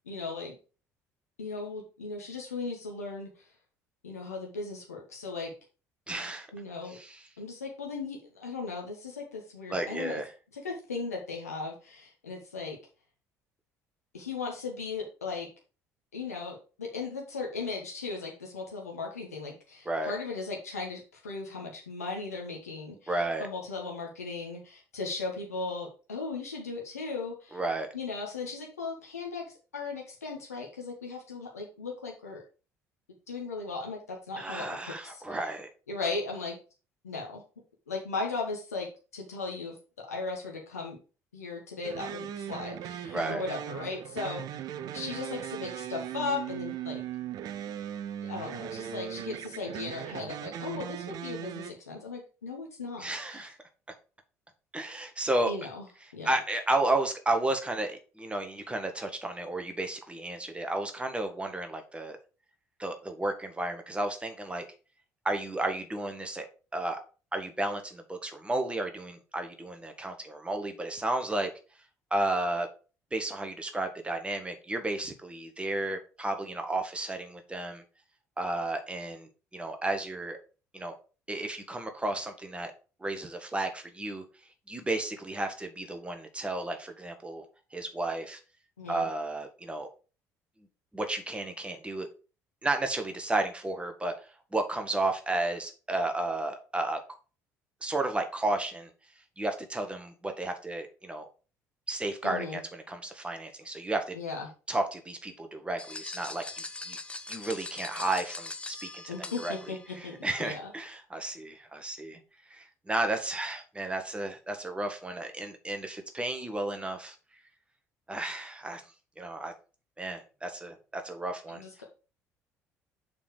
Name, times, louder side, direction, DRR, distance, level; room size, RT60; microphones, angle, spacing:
voice 1, 0.0-0.6 1.4-3.3 4.0-5.5 6.5-7.0 7.4-10.2 10.5-12.8 14.1-15.5 16.1-27.6 27.9-32.4 33.3-35.4 35.9-36.6 37.0-37.4 37.9-41.0 41.3-44.6 44.9-47.0 48.2-53.5 55.5-55.9 56.1-56.4 88.8-89.0 102.2-102.6 104.1-104.5 109.1-110.7 121.5-121.8, left 4 dB, 85° left, 0 dB, 1.3 m, -37 dB
voice 2, 6.1-6.5 6.8-7.2 9.7-10.3 19.9-20.1 23.1-23.5 27.5-27.9 34.4-35.7 43.1-43.4 53.0-53.6 54.7-55.5 56.2-62.2 62.8-64.7 65.2-66.5 66.7-67.0 67.3-71.5 72.1-72.7 73.1-77.8 78.4-80.4 80.7-80.9 81.3-82.7 83.0-84.2 84.7-87.4 87.7-88.4 88.9-89.9 90.9-92.1 92.6-97.0 97.8-98.9 99.4-101.3 101.9-104.2 104.7-107.0 107.3-108.5 108.8-112.2 112.5-117.2 118.1-118.8 119.2-119.5 120.0-121.6, right 2 dB, 15° right, 5 dB, 1.9 m, -33 dB
sound 1, 41.8-51.7, right 10 dB, 55° right, 0.6 m, -38 dB
sound 2, 105.8-110.0, left 2 dB, 15° left, 0.9 m, -41 dB
6.9 x 4.5 x 4.7 m, 0.34 s
figure-of-eight pair, 55°, 8 cm